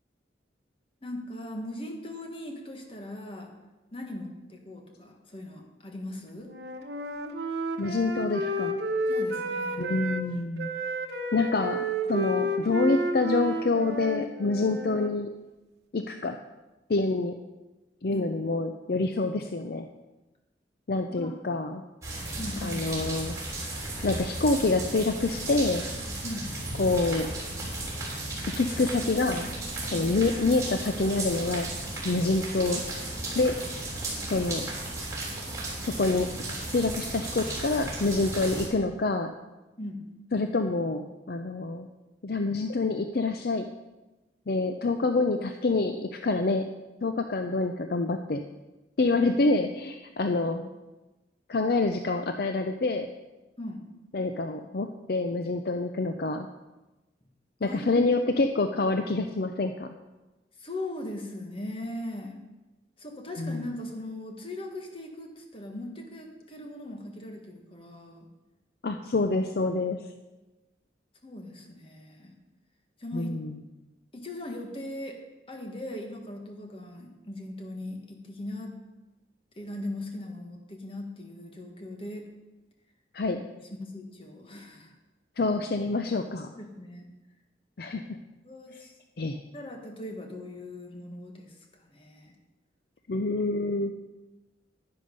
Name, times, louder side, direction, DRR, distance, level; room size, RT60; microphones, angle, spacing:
voice 1, 1.0-3.5 3.9-6.5 9.1-9.9 18.1-18.3 21.1-21.3 22.4-22.9 26.2-26.6 29.9-30.1 39.8-40.0 53.6-53.8 57.6-58.1 60.6-62.4 63.0-68.3 71.2-72.3 73.0-73.3 74.1-75.2 75.5-78.8 79.5-82.3 83.4-83.5 83.8-84.9 86.6-87.1 88.4-88.9 89.5-92.3, left 1 dB, 30° left, 2 dB, 1.6 m, -39 dB
Wind instrument woodwind instrument, 6.5-10.3 10.6-15.1, right 1 dB, 60° right, 1.2 m, -31 dB
voice 2, 7.8-8.8 9.8-10.7 11.3-15.3 15.9-16.4 16.9-17.4 18.0-19.9 20.9-21.8 22.6-23.4 24.0-25.8 26.8-27.3 28.6-29.5 29.9-31.7 32.0-32.8 33.3-33.6 34.3-34.7 35.8-36.3 36.7-39.3 40.3-41.9 42.2-43.7 44.5-46.7 47.0-48.4 49.0-50.7 51.5-53.1 54.1-56.5 57.6-59.9 63.4-63.7 68.8-70.0 73.1-73.5 83.1-83.4 85.4-86.5 87.8-88.2 89.2-89.4 93.1-93.9, left 3 dB, 55° left, 7 dB, 0.5 m, -27 dB
sound 1, 22.0-38.7, right 2 dB, 15° right, 3.3 m, -35 dB
10.5 x 10.0 x 5.4 m, 1.1 s
head